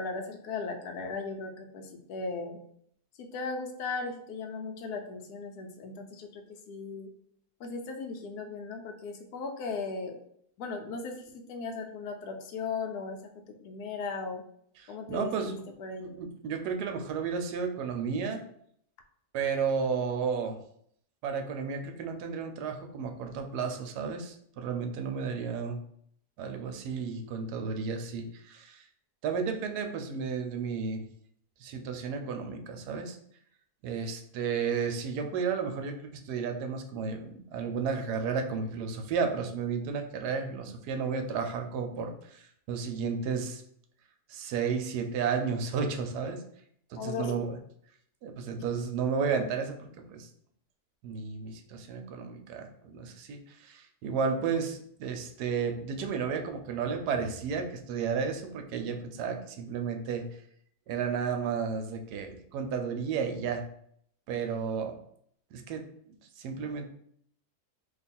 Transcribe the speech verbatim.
hablar acerca de la carrera, yo creo que pues sí te, sí te va a gustar y sí te llama mucho la atención, entonces yo creo que sí, pues sí estás eligiendo bien, ¿no? Porque supongo que, bueno, no sé si, si tenías alguna otra opción o esa fue tu primera o cómo te no, decidiste pues, por ahí. Yo creo que lo mejor hubiera sido economía, pero para economía creo que no tendría un trabajo como a corto plazo, ¿sabes? Pues realmente no me daría algo así, contaduría así. También depende pues de, de mi situación económica, ¿sabes? Este, si yo pudiera, a lo mejor yo creo que estudiaría temas como de alguna carrera como filosofía, pero si me evito una carrera de filosofía no voy a trabajar como por los siguientes seis, siete años, ocho, ¿sabes? Entonces no me, pues entonces no me voy a aventar eso porque pues mi, mi situación económica pues, no es así. Igual pues, este, de hecho mi novia como que no le parecía que estudiara eso porque ella pensaba que simplemente era nada más de que contaduría y ya, pero es que simplemente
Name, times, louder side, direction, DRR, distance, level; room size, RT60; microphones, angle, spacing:
voice 1, 0.0-2.6 3.2-7.1 7.6-10.2 10.6-13.2 13.6-14.4 14.9-16.1 47.0-47.5, left 4 dB, 80° left, 4 dB, 1.1 m, -37 dB
voice 2, 14.8-15.5 16.0-18.4 19.3-20.6 21.2-25.8 26.4-28.8 29.2-31.0 31.6-33.2 33.8-43.6 44.3-46.4 46.9-47.6 48.2-50.3 51.0-60.2 60.9-63.6 64.3-65.0 65.5-65.8 66.4-66.9, right 6 dB, 80° right, 5 dB, 1.1 m, -32 dB
2.9 x 2.3 x 4.2 m, 0.67 s
omnidirectional pair, 1.7 m